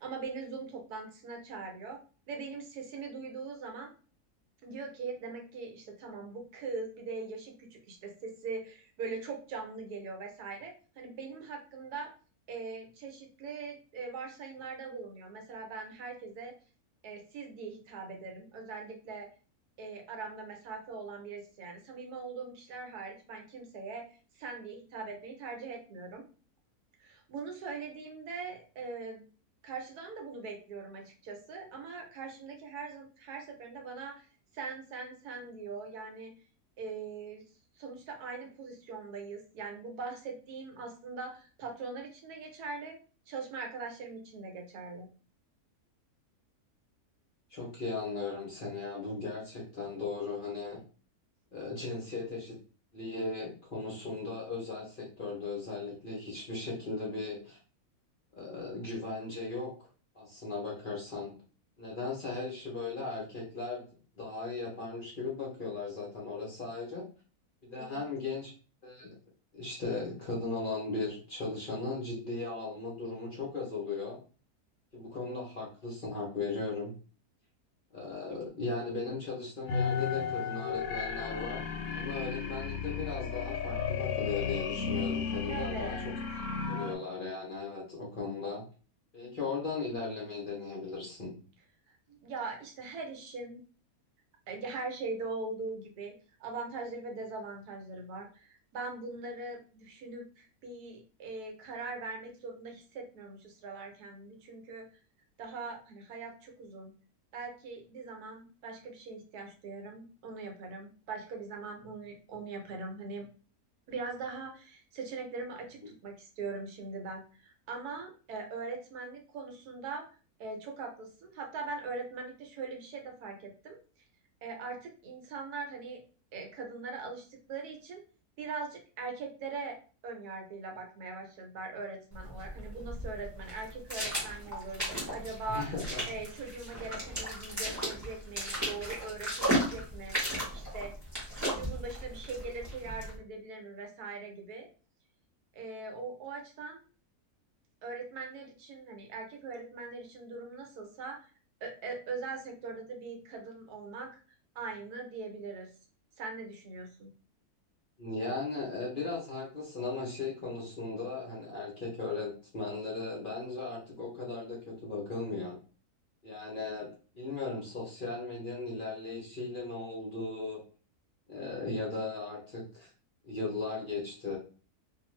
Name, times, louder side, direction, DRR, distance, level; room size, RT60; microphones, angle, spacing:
voice 1, 0.0-2.0 2.3-3.9 4.6-12.1 12.5-16.5 17.0-19.3 19.8-24.0 24.3-26.2 27.0-29.3 29.6-34.3 34.5-36.3 36.8-37.4 37.8-43.0 43.3-45.1 67.7-68.0 85.5-86.2 92.1-93.6 94.5-104.9 105.4-106.9 107.3-113.3 113.9-120.0 120.4-123.8 124.4-126.0 126.3-128.0 128.4-129.8 130.0-135.7 136.0-140.2 140.5-140.9 141.4-144.7 145.5-146.8 147.8-151.3 151.6-154.2 154.5-155.7 156.2-157.1, right 4 dB, 80° right, 2 dB, 1.2 m, -41 dB
voice 2, 47.5-50.8 51.5-52.6 52.9-57.6 58.4-59.9 60.1-61.3 61.8-63.8 64.1-67.0 67.6-68.5 68.8-69.1 69.5-74.2 74.9-76.9 77.9-81.6 81.9-86.0 86.7-88.6 89.1-91.4 115.8-115.9 135.5-136.0 158.0-165.6 166.2-166.9 167.1-170.6 171.3-172.9 173.2-174.4, left 3 dB, 45° left, -3 dB, 0.7 m, -37 dB
sound 1, 79.7-86.9, left 6 dB, 75° left, 1.0 m, -34 dB
sound 2, 132.1-143.2, equal, 15° right, 0.8 m, -36 dB
2.5 x 2.4 x 3.1 m, 0.38 s
omnidirectional pair, 1.6 m